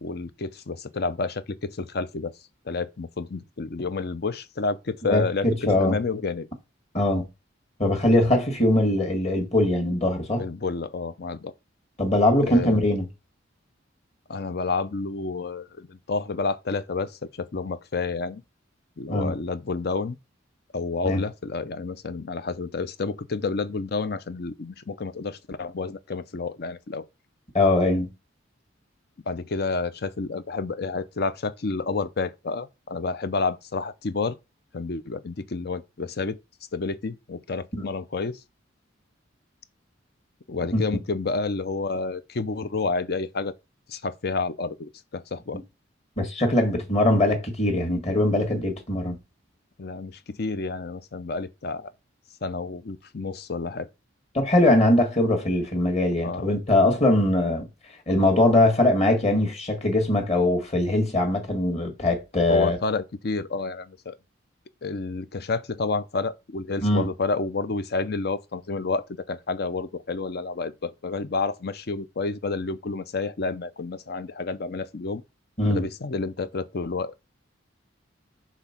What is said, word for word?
والكتف بس بتلعب بقى شكل الكتف الخلفي بس. انت لعبت المفروض في اليوم البوش بتلعب كتف، ده لعبت كتف الكتف اه الامامي والجانبي. اه فبخلي الخلفي في يوم ال- ال- البول يعني الظهر صح؟ البول اه مع الظهر. طب بلعب له كام آه، تمرينة؟ انا بلعب له آه، الظهر بلعب ثلاثة بس، شايف اللي هم كفاية يعني، اللي هو اه اللات بول داون او عقلة تمام. في الأ- يعني مثلا على حسب انت، بس انت ممكن تبدأ باللات بول داون عشان ال- مش ممكن ما تقدرش تلعب بوزنك كامل في العقلة يعني في الاول. اه ايوه. بعد كده شايف ال- بحب يعني تلعب شكل ابر باك بقى. انا بحب العب بصراحه التي بار، عشان بيبقى بيديك اللي هو بيبقى ثابت ستابيليتي وبتعرف تتمرن كويس. وبعد كده م- ممكن بقى اللي هو كيبل رو عادي، اي حاجه تسحب فيها على الارض بس كده تسحب م. على. بس شكلك بتتمرن بقالك كتير، يعني تقريبا بقالك قد ايه بتتمرن؟ لا مش كتير يعني، أنا مثلا بقالي بتاع سنه ونص ولا حاجه. طب حلو، يعني عندك خبرة في ال- في المجال يعني. طب اه انت اصلا آه، الموضوع ده فرق معاك يعني في شكل جسمك او في الهيلث عامة بتاعت هو اه فرق كتير اه يعني مثلا ال- كشكل طبعا فرق، والهيلث برضه مم. فرق، وبرضه بيساعدني اللي هو في تنظيم الوقت. ده كان حاجه برضه حلوه، اللي انا بقيت ب- ب- بعرف امشي يومي كويس، بدل اليوم كله مسايح لا، لما يكون مثلا عندي حاجات بعملها في اليوم. فده مم. بيساعد ان انت ترتب الوقت.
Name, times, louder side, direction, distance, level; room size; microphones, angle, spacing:
voice 1, 0.0-2.3 2.7-5.5 5.8-6.5 10.4-11.5 12.4-12.8 14.3-18.4 19.0-20.2 20.7-27.0 29.3-34.4 34.7-36.4 36.7-38.4 40.5-43.5 43.9-45.6 49.8-51.9 52.4-53.9 56.2-56.5 62.5-64.1 64.8-75.2 75.7-77.4, left 3 dB, 55° left, 0.6 m, -30 dB
voice 2, 5.1-6.0 6.9-7.3 7.8-10.5 12.0-13.1 19.1-19.4 21.0-21.2 27.5-28.1 37.7-37.9 40.7-40.8 46.2-49.2 54.3-57.7 58.1-62.8 66.8-67.1 75.6-75.9, left 1 dB, 35° left, 1.7 m, -21 dB
5.9 x 3.6 x 5.9 m
head